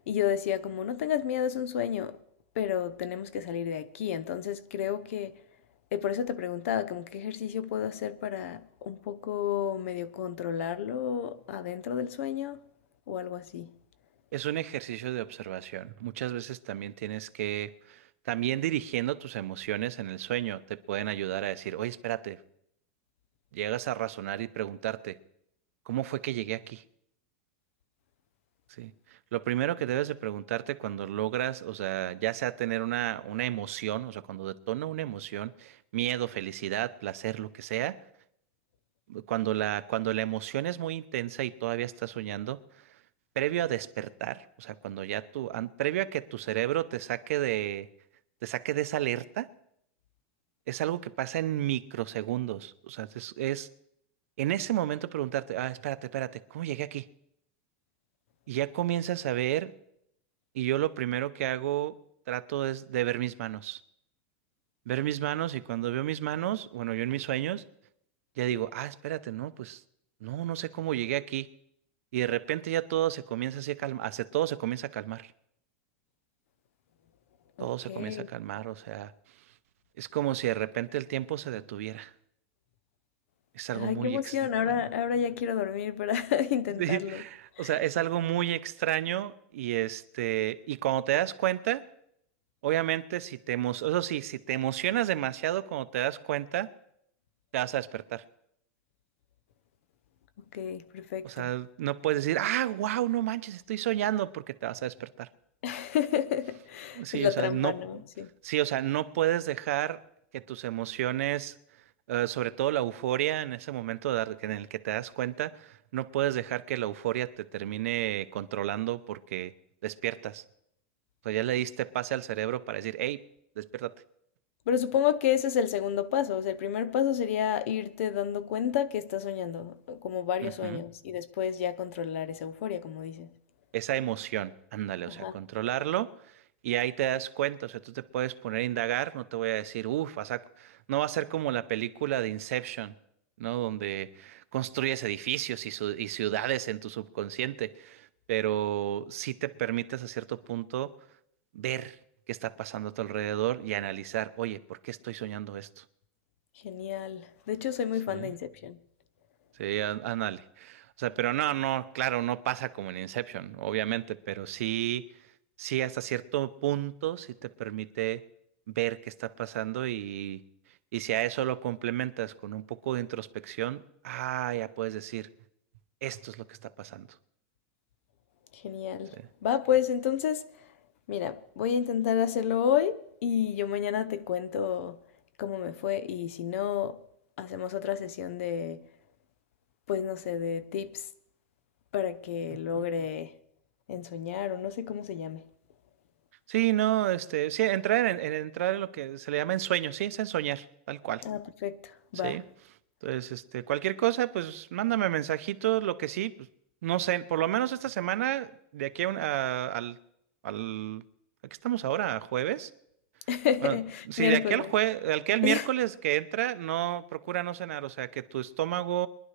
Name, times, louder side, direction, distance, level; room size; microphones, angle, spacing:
voice 1, 0.1-2.2 2.6-5.3 5.9-12.6 13.1-13.7 77.6-78.3 83.7-87.2 87.6-87.7 100.5-101.5 105.6-108.3 124.7-133.3 135.1-135.3 156.6-158.8 178.5-180.7 181.1-185.0 185.4-187.0 187.4-188.8 189.9-191.1 191.9-193.3 193.9-195.5 201.2-202.4 213.3-214.7 215.4-215.7, left 9 dB, 70° left, 0.7 m, -30 dB
voice 2, 14.3-22.4 23.5-25.2 25.9-26.8 28.8-28.9 29.3-38.0 39.1-42.6 43.4-47.9 48.4-49.5 50.7-53.7 54.4-57.0 58.5-59.7 60.5-62.0 62.3-63.8 64.9-67.6 68.4-69.8 70.2-71.5 72.1-75.3 77.6-79.1 80.0-82.1 83.6-84.3 84.7-84.8 86.8-91.9 92.6-96.7 97.5-98.2 101.2-105.3 106.9-107.7 108.4-110.0 110.3-111.5 112.1-119.5 119.8-120.4 121.2-123.2 123.6-123.9 130.4-130.8 133.7-136.1 136.6-142.9 143.4-150.9 151.5-152.0 152.3-155.8 158.1-158.3 159.6-165.0 165.6-168.2 168.7-170.4 170.9-175.3 176.0-177.1 179.1-179.2 192.7-192.8 196.5-201.2 202.2-202.4 203.0-206.3 206.8-210.0 210.4-211.0 211.6-212.7 213.6-213.8 214.1-219.1, right 13 dB, 80° right, 0.6 m, -31 dB
22.5 x 11.0 x 3.3 m
supercardioid pair, 175°, 7 cm